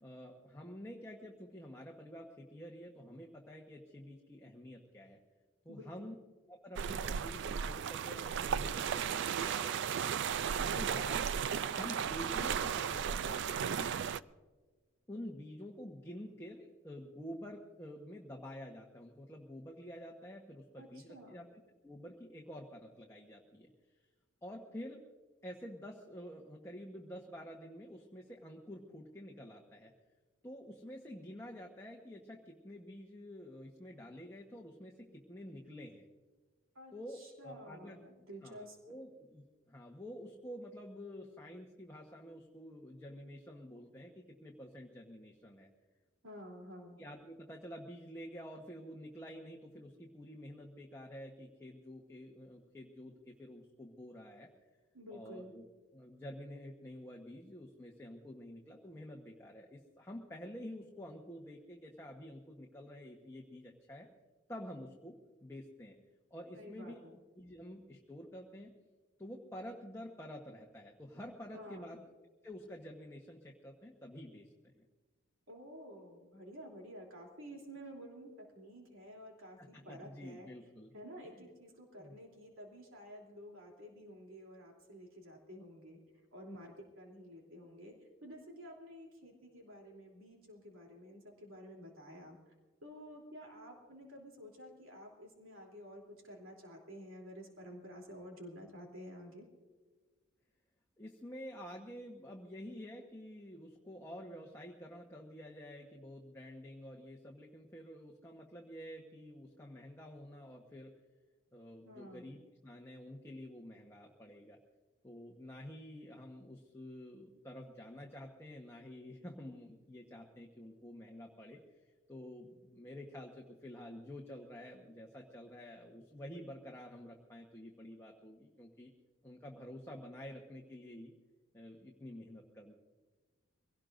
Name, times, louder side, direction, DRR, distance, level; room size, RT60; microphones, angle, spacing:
voice 1, 0.0-5.2 5.6-6.1 6.5-10.1 10.5-11.2 11.7-14.0 15.1-21.5 21.8-23.7 24.4-25.0 25.4-29.9 30.4-36.1 36.9-38.0 38.4-45.7 47.0-54.5 55.1-55.6 55.9-64.1 64.5-66.0 66.3-67.0 67.4-68.7 69.2-72.0 72.4-74.5 74.7-74.8 79.6-80.9 81.4-81.5 82.0-82.1 101.0-110.9 111.5-114.6 115.0-121.6 122.1-128.9 129.2-131.1 131.5-132.7, equal, 15° left, -1 dB, 1.1 m, -49 dB
voice 2, 5.7-6.1 20.8-21.5 36.7-39.0 46.2-47.0 54.9-55.5 66.5-67.2 71.5-72.0 75.5-80.5 80.9-86.0 86.3-92.5 92.8-99.5 111.8-112.4, equal, 75° right, 0 dB, 3.2 m, -51 dB
sound 1, 6.8-14.2, right 7 dB, 60° right, 0.4 m, -35 dB
24.0 x 17.5 x 2.6 m, 1.3 s
head